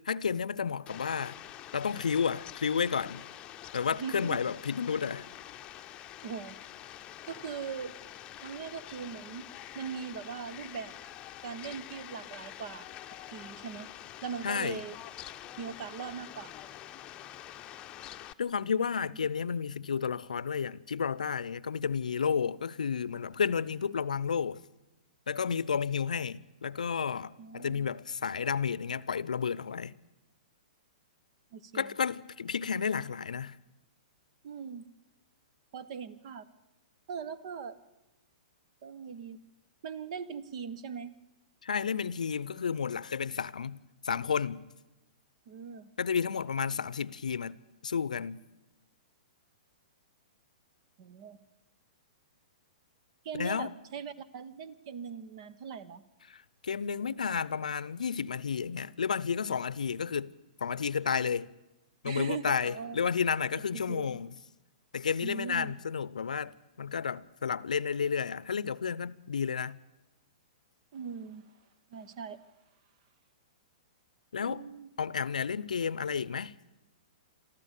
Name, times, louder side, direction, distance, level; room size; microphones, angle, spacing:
voice 1, 0.1-1.4 1.7-3.2 3.7-5.3 14.4-14.8 18.4-24.6 25.3-29.9 31.7-33.6 41.6-44.7 46.0-47.6 47.8-48.4 53.3-53.8 56.3-60.3 60.6-61.5 62.0-64.4 64.9-66.5 66.8-69.8 74.3-74.7 75.0-76.5, left 6 dB, 75° left, 0.6 m, -31 dB
Fowl, 0.9-18.3, left 12 dB, 25° left, 0.8 m, -46 dB
voice 2, 4.0-4.4 6.2-6.6 7.3-7.9 8.4-9.5 9.7-10.9 11.4-12.9 13.3-13.9 14.2-15.0 15.6-16.5 19.1-19.2 27.4-27.9 31.5-31.9 34.4-34.9 35.7-36.5 37.1-37.8 38.8-39.4 39.8-41.1 45.5-45.9 51.0-51.4 53.2-56.0 62.0-63.0 63.9-64.2 65.2-65.7 70.9-71.4 71.9-72.4 74.4-74.9, right 6 dB, 50° right, 1.2 m, -40 dB
23.0 x 14.0 x 8.3 m
hypercardioid pair, 115°, 4 cm